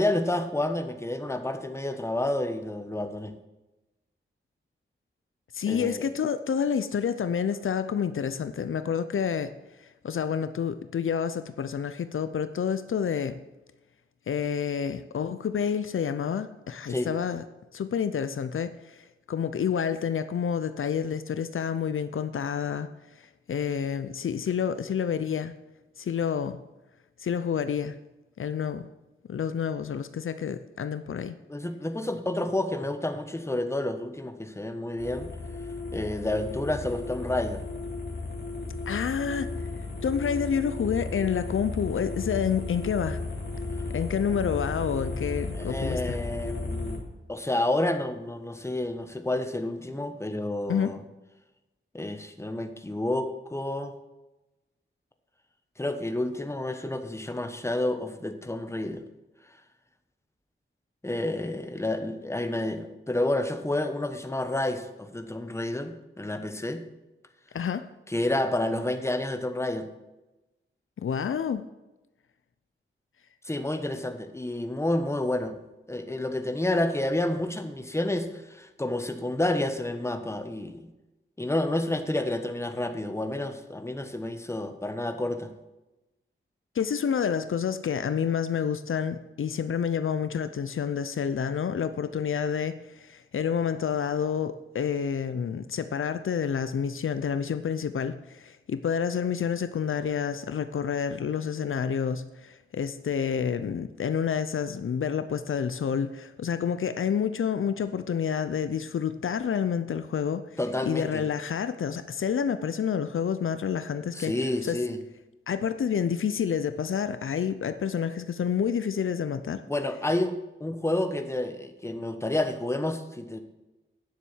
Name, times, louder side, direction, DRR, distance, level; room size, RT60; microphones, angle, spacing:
voice 1, 0.0-3.4 5.7-6.1 16.9-17.1 31.5-35.3 35.9-37.6 45.5-47.0 47.3-51.0 51.9-53.9 55.8-59.0 61.0-66.8 68.1-69.9 73.4-75.6 75.9-80.9 81.4-85.5 110.6-111.3 114.1-115.0 119.7-120.3 120.6-123.4, left 1 dB, 10° left, 8 dB, 1.1 m, -29 dB
voice 2, 5.5-9.5 10.0-13.4 14.3-17.4 17.7-22.9 23.5-25.5 26.0-26.6 27.2-27.9 28.4-28.9 29.3-31.3 38.9-39.5 40.0-43.2 43.9-46.2 50.7-50.9 67.5-67.9 71.0-71.7 86.7-114.3 114.6-114.8 115.5-119.6, left 7 dB, 70° left, 11 dB, 0.6 m, -29 dB
sound 1, 35.0-47.0, left 3 dB, 50° left, 3.1 m, -34 dB
10.0 x 7.5 x 7.3 m, 1.0 s
wide cardioid pair, 110°, 21 cm